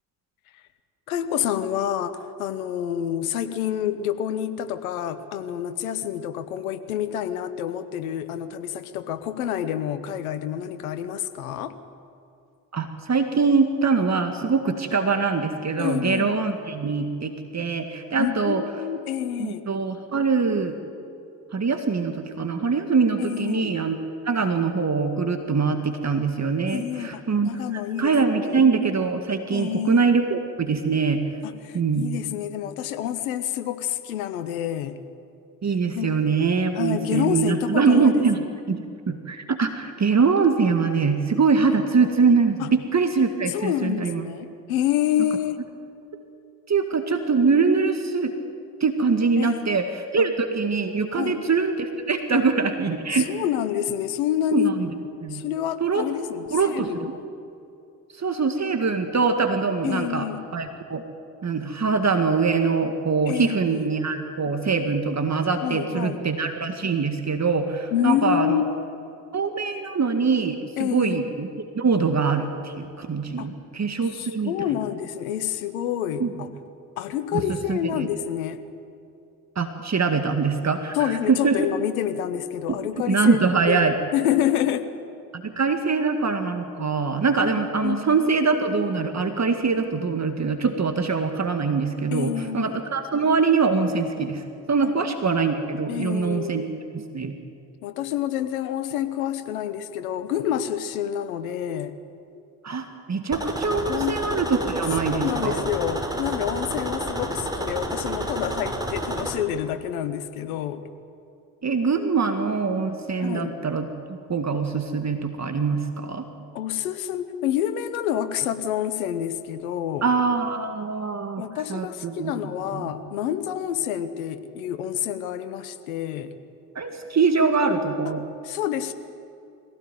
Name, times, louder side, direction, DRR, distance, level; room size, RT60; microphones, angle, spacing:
voice 1, 1.1-11.8 15.8-16.4 18.2-19.7 23.2-23.7 26.7-28.6 29.5-30.0 31.4-35.0 36.0-36.1 36.7-38.4 42.6-42.7 43.5-45.6 49.4-49.7 50.2-50.3 51.1-51.4 52.3-52.4 53.1-54.7 55.3-57.1 59.8-60.4 63.3-63.9 65.6-66.3 67.9-68.9 70.8-71.3 73.4-73.5 74.1-76.5 77.0-78.6 80.9-83.4 83.7-83.8 84.1-84.9 87.4-88.0 92.1-92.8 94.8-94.9 95.9-96.6 97.8-101.9 103.9-104.2 105.1-110.8 113.2-113.6 116.5-120.1 121.4-126.3 128.0-128.2 128.4-128.9, left 10 dB, 90° left, 11 dB, 0.9 m, -28 dB
voice 2, 12.7-18.6 19.4-20.7 21.5-24.0 24.3-31.2 31.7-32.1 35.6-38.4 38.7-44.2 46.7-48.3 48.8-53.3 54.5-54.9 55.2-55.4 55.8-56.1 56.5-57.1 58.2-60.2 60.5-61.0 61.4-68.6 69.3-71.5 71.8-74.5 76.2-76.3 77.3-77.4 77.7-78.1 79.6-81.5 82.7-82.8 83.1-84.0 85.3-94.4 94.7-97.3 102.6-105.6 111.6-113.9 114.3-116.2 120.0-121.4 121.7-122.3 122.7-122.9 126.8-128.2, right 4 dB, 40° right, 6 dB, 2.1 m, -23 dB
sound 1, 103.3-109.3, right 1 dB, 10° right, 5.3 m, -30 dB
22.5 x 17.0 x 9.3 m, 2.6 s
hypercardioid pair, 45°, 41 cm